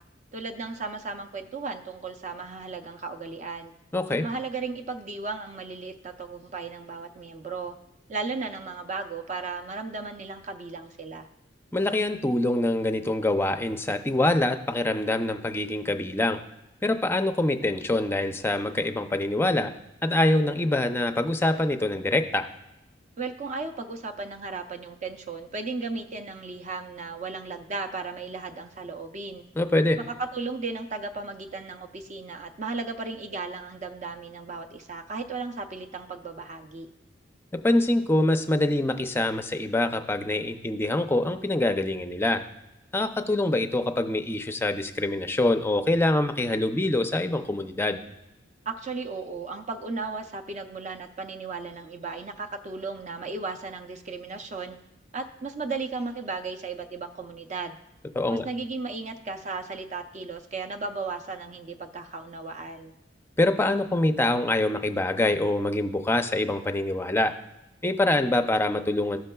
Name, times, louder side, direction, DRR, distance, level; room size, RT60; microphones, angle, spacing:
voice 1, 0.3-3.7 4.2-7.7 8.1-11.3 23.2-29.4 30.2-36.9 48.7-54.8 55.1-57.8 58.3-62.9, right 4 dB, 40° right, 5 dB, 0.5 m, -35 dB
voice 2, 3.9-4.2 11.7-16.4 16.8-19.7 20.0-22.5 29.6-30.0 37.6-42.4 42.9-48.0 58.2-58.4 63.4-67.3 67.8-69.2, left 2 dB, 10° left, 8 dB, 0.4 m, -25 dB
14.0 x 6.4 x 2.3 m, 0.92 s
head